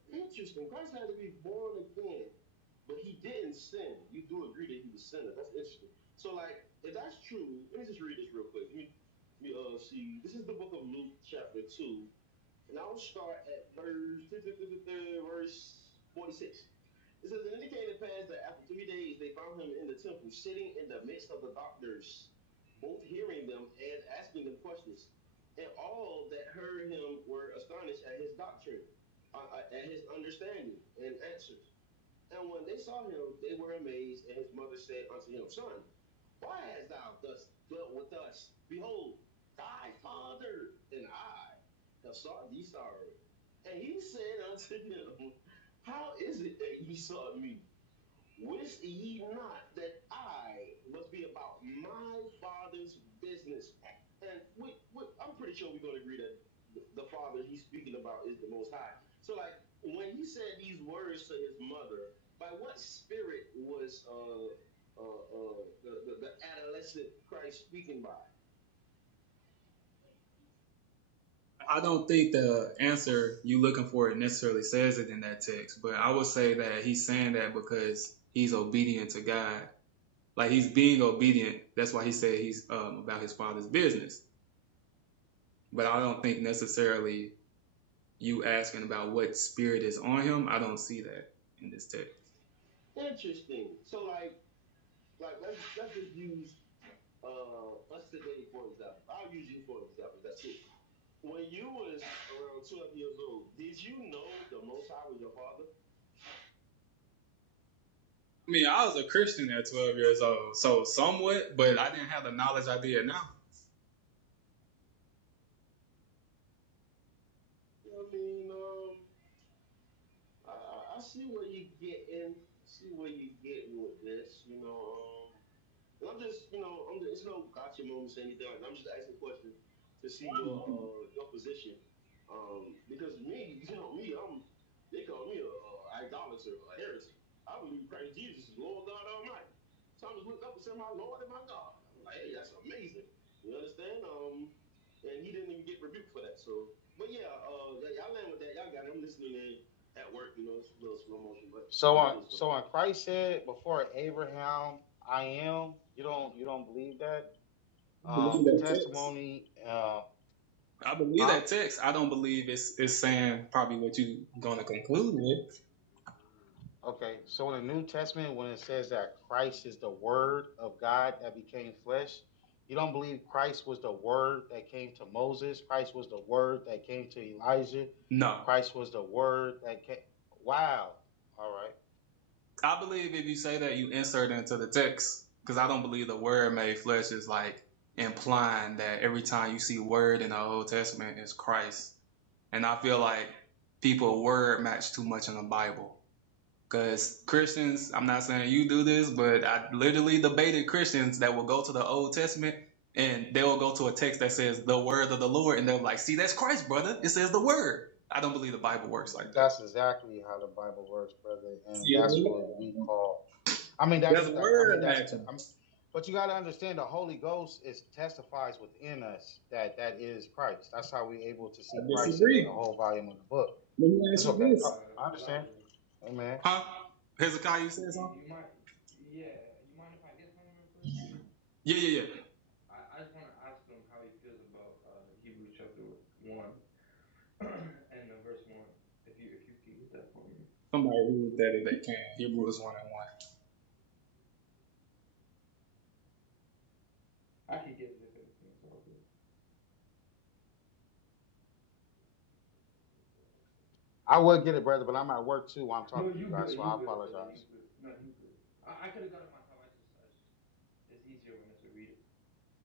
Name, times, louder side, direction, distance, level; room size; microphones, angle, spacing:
voice 1, 0.0-2.3 2.9-5.9 6.2-8.9 9.4-12.1 12.7-16.7 17.0-22.3 22.7-25.1 25.6-28.8 29.3-31.7 32.3-35.9 36.4-39.2 39.6-41.6 42.0-43.2 43.6-47.6 48.3-56.4 56.7-62.1 62.4-64.6 65.0-68.3 70.0-70.2 92.1-94.4 95.2-100.8 101.2-105.7 106.2-106.5 117.8-119.4 120.4-125.4 126.0-129.5 130.0-131.8 132.3-134.4 134.9-137.1 137.5-139.5 140.0-143.1 143.4-144.5 145.0-146.7 147.0-149.6 149.9-152.2, right 5 dB, 70° right, 2.8 m, -45 dB
voice 2, 71.6-79.7 80.4-84.2 85.7-87.3 88.2-91.2 91.6-92.1 108.5-113.3 130.2-130.8 158.0-159.0 160.8-165.4 178.1-178.5 182.6-187.5 188.0-191.9 192.5-193.4 193.8-195.9 196.7-202.6 202.9-209.4 211.8-212.9 213.5-213.7 214.1-215.5 221.7-222.6 223.8-224.7 226.4-226.9 227.2-228.1 230.8-231.2 231.7-232.2 240.7-243.3, right 11 dB, 85° right, 2.2 m, -30 dB
voice 3, 151.7-154.8 155.1-157.2 158.0-160.0 161.2-161.4 166.8-172.2 172.7-177.9 178.5-180.0 180.4-180.9 181.4-181.7 209.2-213.2 213.8-214.9 215.3-215.4 215.9-223.5 224.2-224.7 225.0-225.4 226.0-226.4 254.1-256.0 256.3-257.3, left 13 dB, 85° left, 2.7 m, -33 dB
voice 4, 224.6-225.6 227.9-228.6 228.9-230.9 232.7-238.7 239.0-240.5 247.5-249.0 255.9-258.3 258.6-260.1 260.9-261.9, right 1 dB, 35° left, 0.9 m, -47 dB
9.5 x 6.7 x 2.2 m
omnidirectional pair, 4.8 m